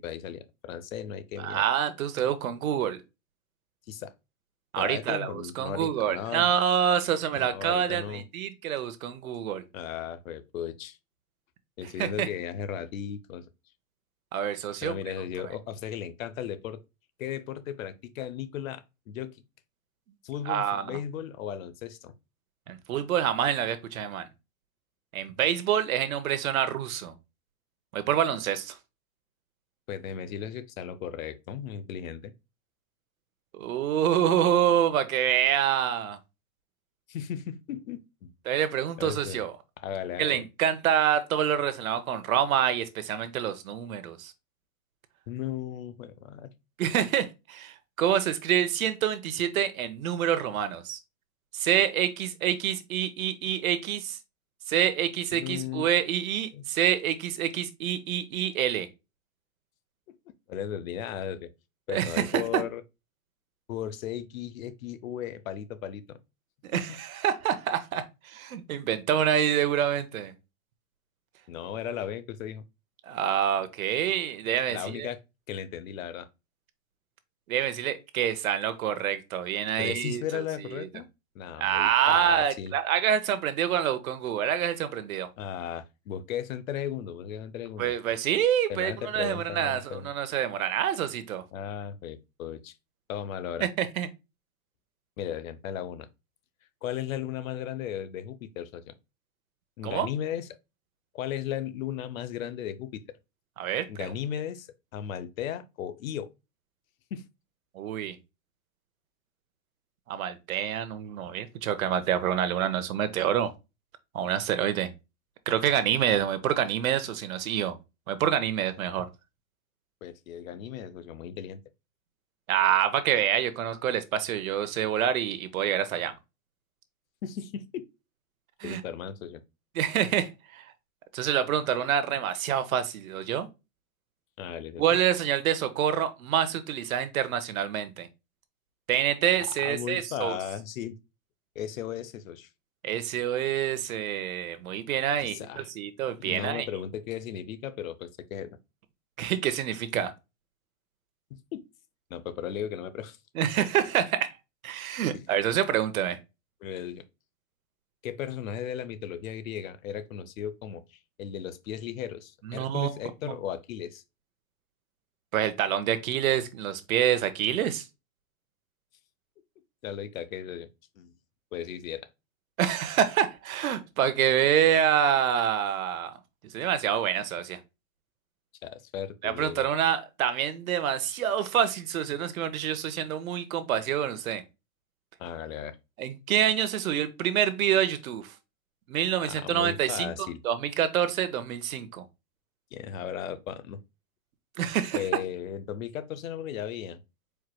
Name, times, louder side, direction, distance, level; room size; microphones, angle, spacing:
voice 1, 0.0-1.6 3.9-4.1 4.8-6.5 7.4-8.2 9.7-11.0 11.8-13.5 14.8-16.8 17.2-19.4 20.2-22.1 29.9-32.3 37.1-38.3 39.0-39.4 39.8-40.4 45.3-46.5 55.3-55.9 56.5-56.6 60.1-60.2 60.5-61.5 61.9-62.8 63.7-66.2 66.7-66.8 71.5-72.6 74.7-75.2 75.5-76.3 79.8-81.1 81.3-82.7 85.4-87.9 88.7-90.1 91.5-92.8 93.1-93.7 95.2-96.1 96.8-98.9 99.8-100.5 101.1-103.0 103.9-106.3 107.1-107.2 120.0-121.6 127.2-127.8 128.6-129.4 134.4-135.0 139.5-141.0 141.5-142.5 145.2-145.7 146.2-148.5 151.3-151.6 152.1-153.2 155.1-155.2 156.6-157.0 158.0-164.0 169.8-170.7 171.0-171.1 171.5-172.1 178.6-179.7 185.2-185.8 189.3-190.4 192.7-193.8 194.9-197.0, left 9 dB, 75° left, 0.8 m, -36 dB
voice 2, 1.4-3.0 4.7-9.6 12.0-12.3 14.3-14.9 20.5-21.0 22.7-24.3 25.1-27.1 27.9-28.8 33.5-36.2 38.5-39.5 40.2-44.3 46.8-51.0 51.5-54.2 54.7-58.9 61.9-62.6 66.7-70.3 73.1-75.1 77.5-80.4 80.7-80.9 81.6-85.3 87.8-91.4 93.6-94.1 99.8-100.1 103.6-104.1 107.7-108.2 110.1-113.5 114.1-114.9 115.5-117.8 118.1-119.1 122.5-126.1 128.6-128.8 129.7-130.7 131.1-133.5 134.8-138.1 138.9-140.4 142.8-146.7 149.2-150.1 153.4-154.3 154.6-156.2 162.4-162.9 163.2-163.4 165.3-167.8 172.6-176.1 176.5-177.6 179.2-184.4 186.0-188.3 188.9-192.0 194.6-195.0, right 10 dB, 85° right, 0.9 m, -27 dB
4.6 x 4.5 x 2.2 m
supercardioid pair, 160°, 41 cm